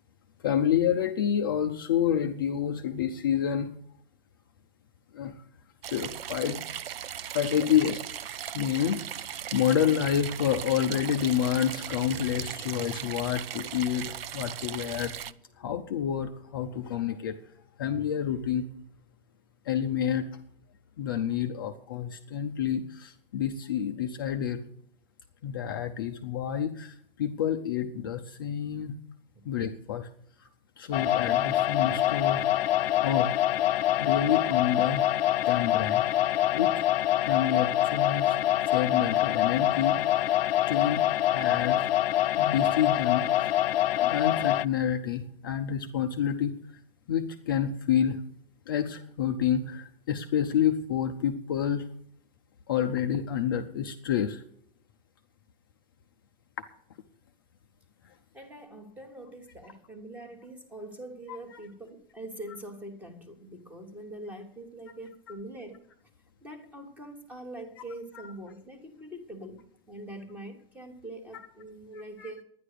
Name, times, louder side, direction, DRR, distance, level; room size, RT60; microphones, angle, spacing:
voice 1, 0.4-3.7 5.1-5.4 5.9-6.6 7.3-8.0 8.5-9.0 9.5-15.2 15.6-18.7 19.7-20.3 21.0-24.6 25.4-29.0 29.5-30.1 30.4-30.5 30.8-32.4 33.0-33.3 34.0-35.1 35.4-36.0 36.5-36.8 37.3-40.0 40.4-41.9 42.4-43.5 44.0-46.5 47.1-48.2 48.7-51.9 52.7-54.4 61.3-61.4 68.1-68.3 71.9-72.3, left 9 dB, 25° left, 6 dB, 0.4 m, -28 dB
sound 1, 5.8-15.3, right 10 dB, 75° right, 0.7 m, -38 dB
looping annoying scifi voice alarm, 30.9-44.6, left 13 dB, 80° left, 0.5 m, -25 dB
voice 2, 58.3-65.8 66.4-72.4, right 1 dB, 5° right, 6 dB, 1.1 m, -43 dB
11.5 x 10.0 x 6.6 m, 0.68 s
hypercardioid pair, 165°, 29 cm